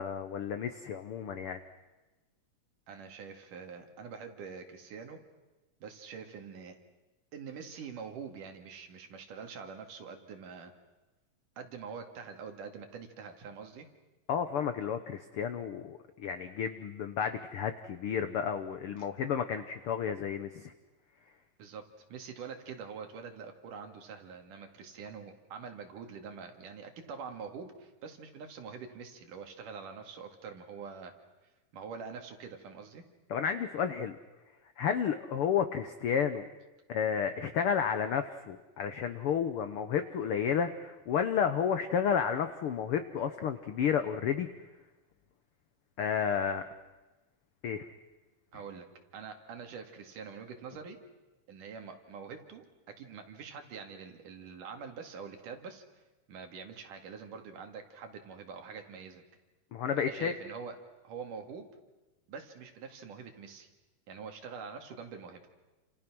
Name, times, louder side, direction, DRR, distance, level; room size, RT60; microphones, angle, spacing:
voice 1, 0.0-1.6 14.3-20.7 33.3-34.2 34.8-36.5 36.9-44.7 46.0-46.6 47.6-47.9 59.7-60.3, left 7 dB, 70° left, 9 dB, 1.3 m, -31 dB
voice 2, 2.9-5.2 5.8-6.8 7.3-10.7 11.6-13.9 21.6-21.8 22.1-31.1 31.7-33.0 48.5-48.9 49.1-51.0 51.5-52.7 53.0-55.8 56.3-59.2 60.0-60.8 61.0-61.7 62.3-63.7 64.1-65.4, right 6 dB, 75° right, 5 dB, 3.6 m, -45 dB
29.0 x 27.5 x 6.1 m, 1.1 s
omnidirectional pair, 3.8 m